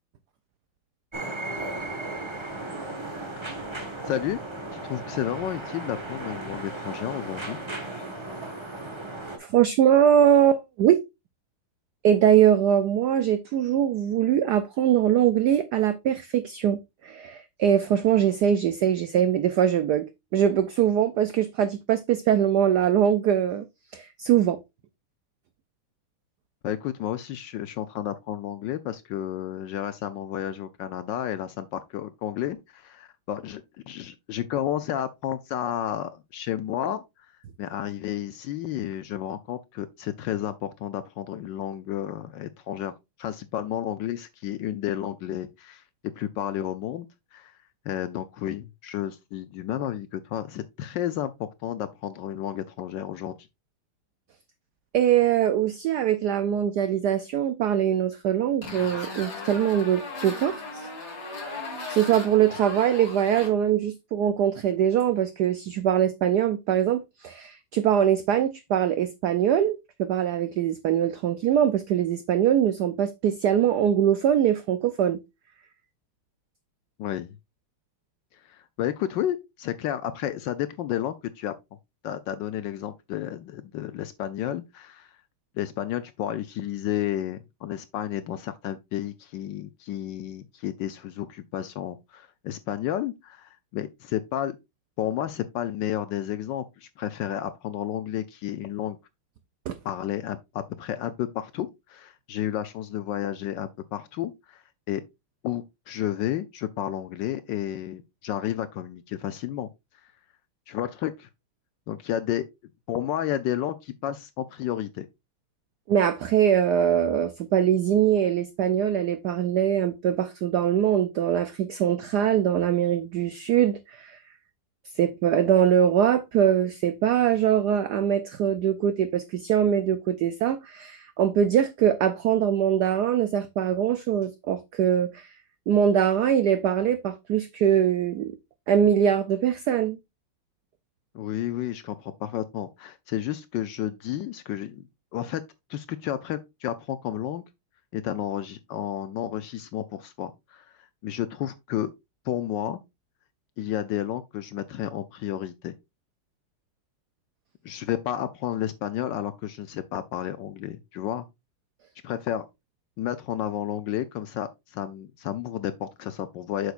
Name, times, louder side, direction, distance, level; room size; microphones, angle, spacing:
sound 1, 1.1-9.4, right 2 dB, 15° right, 1.2 m, -35 dB
voice 1, 4.0-4.4 4.7-7.6 26.6-37.0 37.6-42.9 43.2-47.1 47.3-47.6 47.9-53.3 77.0-77.3 78.4-81.6 82.0-85.1 85.6-94.6 95.0-99.0 99.8-105.0 105.4-109.7 110.0-110.1 110.7-111.3 111.9-112.4 112.9-115.1 141.1-144.8 145.1-145.4 145.7-147.4 147.9-151.9 152.2-152.8 153.6-155.7 157.6-161.3 162.0-162.5 163.0-166.7, left 11 dB, 75° left, 1.1 m, -31 dB
voice 2, 9.4-11.0 12.0-20.0 20.3-23.6 23.9-24.6 54.9-60.9 61.4-61.6 61.9-75.2 99.7-99.8 115.9-124.2 125.0-135.3 135.7-138.4 138.7-140.0, right 10 dB, 80° right, 0.9 m, -22 dB
sound 2, 58.6-63.5, left 3 dB, 40° left, 3.0 m, -37 dB
7.9 x 6.5 x 2.5 m
omnidirectional pair, 2.4 m